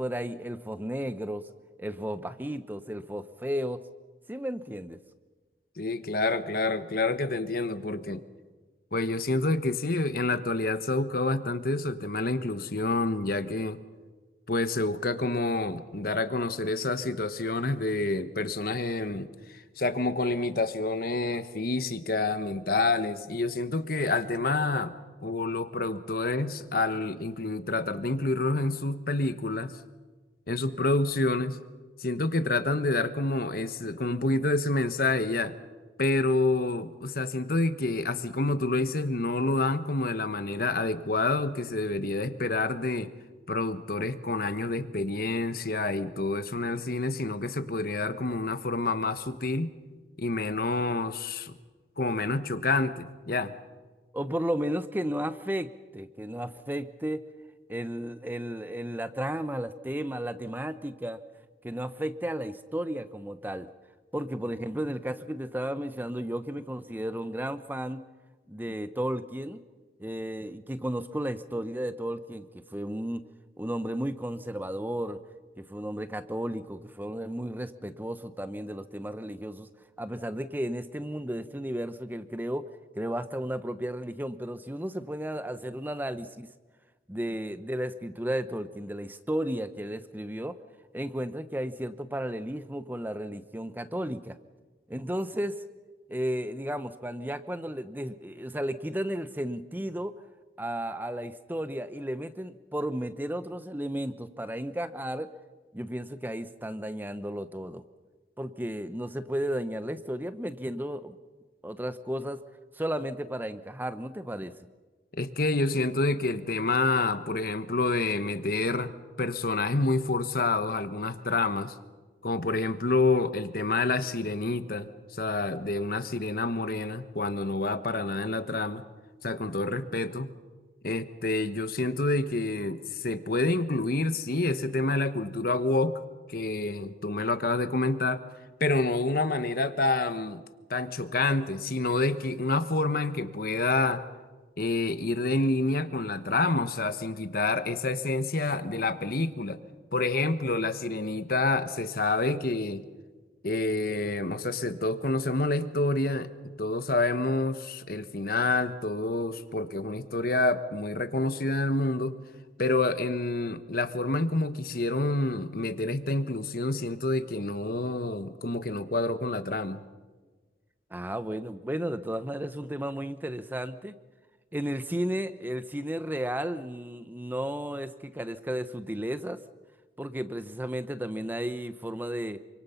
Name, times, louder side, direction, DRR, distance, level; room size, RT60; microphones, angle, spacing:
voice 1, 0.0-1.4 1.8-3.8 4.3-5.0 54.1-57.2 57.7-61.2 61.6-63.7 64.1-68.0 68.5-69.6 70.0-73.2 73.6-75.2 75.6-79.7 80.0-82.7 83.0-86.5 87.1-90.6 90.9-94.4 94.9-95.5 96.1-100.1 100.6-105.3 105.7-107.8 108.4-111.2 111.6-112.4 112.8-114.5 170.9-173.9 174.5-179.4 180.0-182.4, equal, 10° right, 12 dB, 0.9 m, -33 dB
voice 2, 5.8-8.2 8.9-13.8 14.5-24.9 25.2-29.7 30.5-31.6 32.0-35.5 36.0-43.1 43.5-49.7 50.2-51.5 52.0-53.5 115.1-118.9 119.2-121.7 122.2-128.8 129.2-130.3 130.8-136.0 136.3-138.2 138.6-140.4 140.7-144.0 144.6-149.6 149.9-152.8 153.4-156.3 156.6-162.2 162.6-169.8, left 2 dB, 55° left, 11 dB, 1.2 m, -28 dB
27.5 x 25.0 x 5.8 m, 1.3 s
head